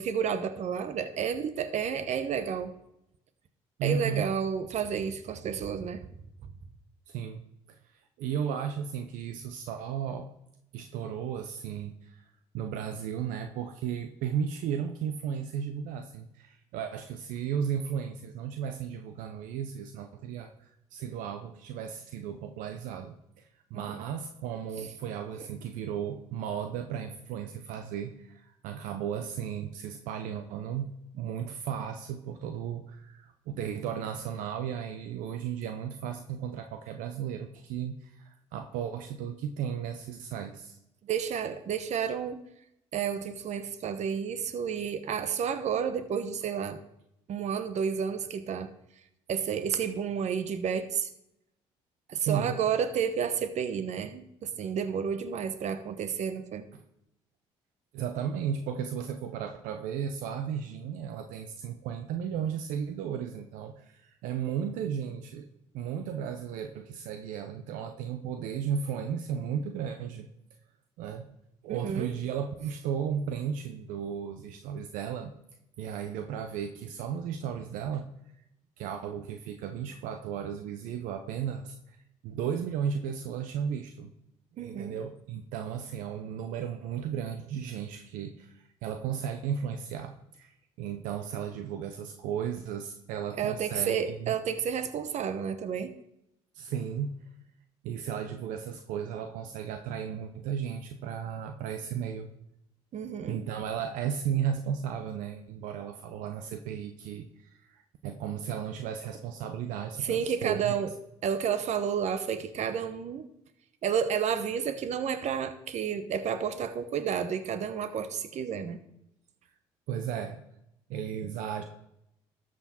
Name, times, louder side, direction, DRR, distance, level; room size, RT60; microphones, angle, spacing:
voice 1, 0.0-2.7 3.8-6.0 23.7-24.0 41.0-42.4 42.9-46.8 47.3-48.7 49.3-51.1 52.1-56.6 71.7-72.1 84.6-84.9 93.4-95.9 102.9-103.4 110.0-110.9 111.2-113.2 113.8-118.8, right 7 dB, 60° right, 11 dB, 1.0 m, -31 dB
voice 2, 3.8-4.3 7.1-7.4 7.7-7.8 8.2-10.3 10.7-12.2 12.5-30.9 31.1-40.8 52.1-52.6 57.9-65.5 65.7-70.3 71.0-71.3 71.6-75.3 75.8-78.1 78.8-82.0 82.2-84.1 84.6-94.3 96.5-97.2 97.8-102.3 103.3-110.7 119.9-120.4 120.9-121.6, right 8 dB, 75° right, 7 dB, 0.7 m, -35 dB
13.0 x 6.2 x 4.3 m, 0.82 s
supercardioid pair, 65°, 14 cm